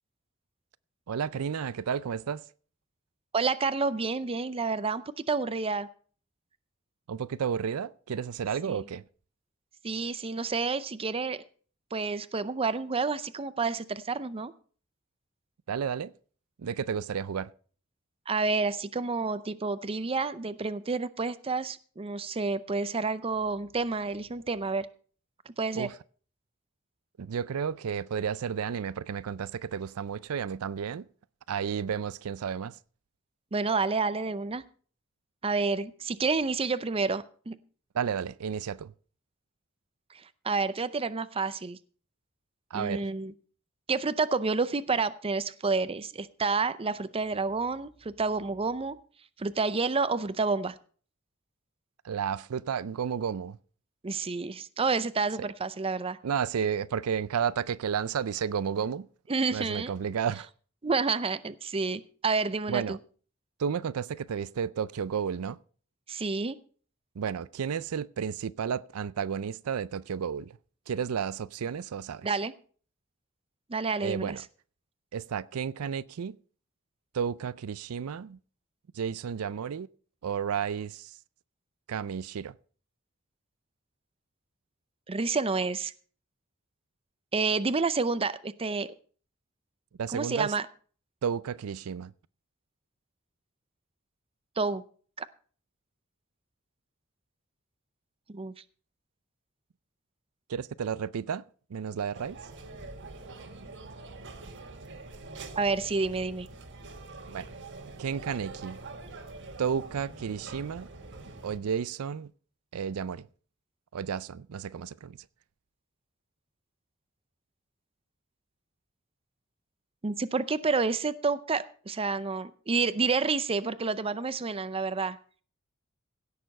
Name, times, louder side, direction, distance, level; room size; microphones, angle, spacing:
voice 1, 1.1-2.4 7.1-9.0 15.7-16.1 16.6-17.5 25.7-25.9 27.2-31.1 31.5-32.8 37.9-38.9 42.7-43.1 52.0-53.6 55.4-55.5 56.2-59.1 59.5-60.5 62.7-63.0 63.6-65.6 67.2-70.6 70.9-72.3 74.0-74.4 75.1-76.4 77.1-78.4 78.9-79.9 80.2-81.1 81.9-82.5 90.0-90.5 91.2-92.1 100.5-101.4 101.7-102.4 107.3-107.5 108.0-108.8 109.6-110.9 111.4-112.3 112.7-113.3 113.9-115.2, right 7 dB, 85° right, 0.4 m, -32 dB
voice 2, 3.3-5.9 8.7-8.9 9.8-11.4 11.9-14.5 18.3-24.9 25.6-25.9 33.5-34.6 35.4-37.6 40.4-41.8 42.7-43.3 43.9-49.0 49.4-50.8 54.0-56.2 59.3-59.9 60.8-63.0 66.1-66.6 72.2-72.5 73.7-74.4 85.1-85.9 87.3-88.9 90.1-90.7 94.6-94.8 95.2-95.3 98.3-98.5 105.6-106.5 120.0-125.2, right 4 dB, 25° right, 0.6 m, -29 dB
sound 1, 102.1-111.6, right 3 dB, 55° right, 1.5 m, -44 dB
16.5 x 6.8 x 5.3 m
head